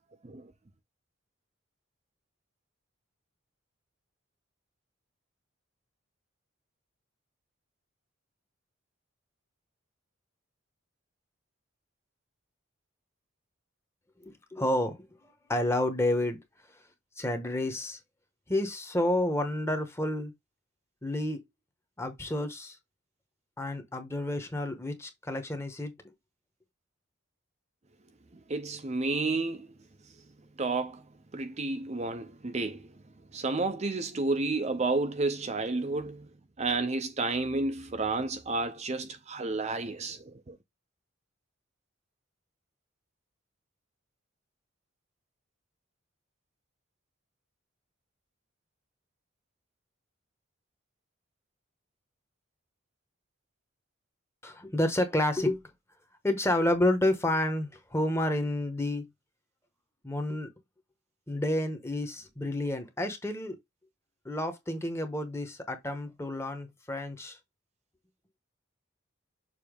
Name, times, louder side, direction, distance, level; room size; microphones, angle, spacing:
voice 1, 14.2-15.0 15.5-16.4 17.2-18.0 18.5-20.3 21.0-21.4 22.0-22.8 23.6-25.9 54.4-55.6 56.2-59.0 60.0-60.5 61.3-63.6 64.2-67.4, left 1 dB, 15° left, 1.2 m, -30 dB
voice 2, 28.5-29.7 30.6-31.0 31.3-32.9 33.3-36.3 36.6-40.6, right 3 dB, 35° right, 0.6 m, -31 dB
6.8 x 2.8 x 5.1 m
head